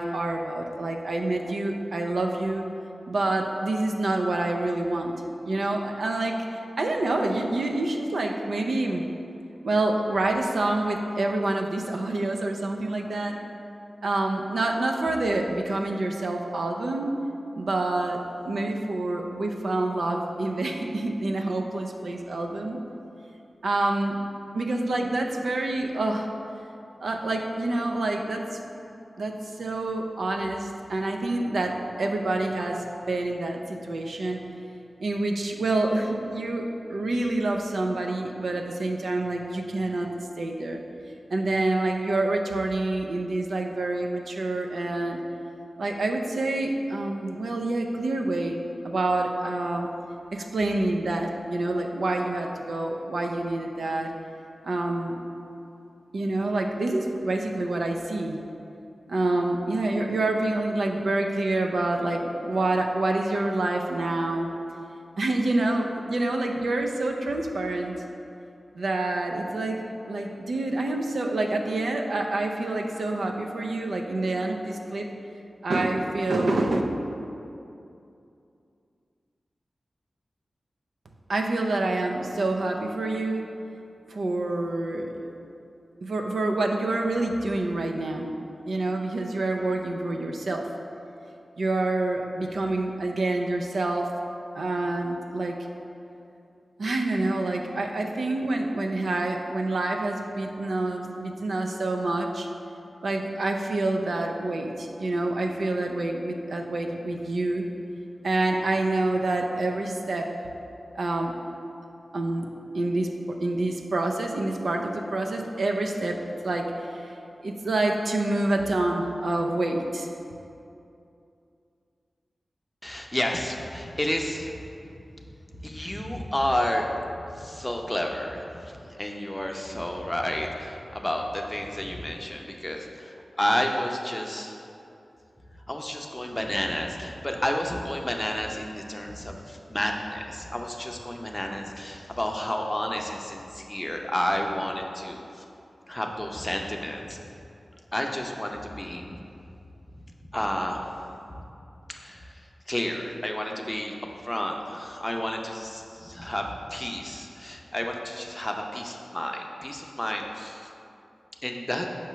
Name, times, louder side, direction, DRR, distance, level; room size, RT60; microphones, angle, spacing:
voice 1, 0.0-2.6 3.1-5.1 5.4-9.0 9.6-13.4 14.0-17.1 17.5-18.2 18.4-22.8 23.6-24.2 24.5-26.3 27.0-28.4 29.2-32.8 33.1-34.4 35.0-40.1 40.4-40.8 41.3-45.2 45.8-49.9 50.3-54.1 54.6-55.2 56.1-58.4 59.1-64.5 65.2-67.9 68.7-75.1 75.6-76.8 81.3-83.4 84.1-85.1 86.0-88.3 88.7-90.6 91.6-94.1 94.5-95.6 96.8-102.5 103.0-107.7 108.2-110.3 110.9-111.3 112.1-112.5 112.7-113.1 113.4-116.2 116.4-117.2 117.4-120.1, right 2 dB, 80° right, 2 dB, 0.5 m, -27 dB
voice 2, 122.8-124.5 125.6-126.9 127.3-134.6 135.7-145.2 145.9-147.2 147.9-149.1 150.3-150.8 151.9-152.3 152.7-154.0 154.2-160.7 161.4-161.9, left 1 dB, 15° left, 2 dB, 0.6 m, -31 dB
5.9 x 3.0 x 5.6 m, 2.6 s
wide cardioid pair, 65°, 0 cm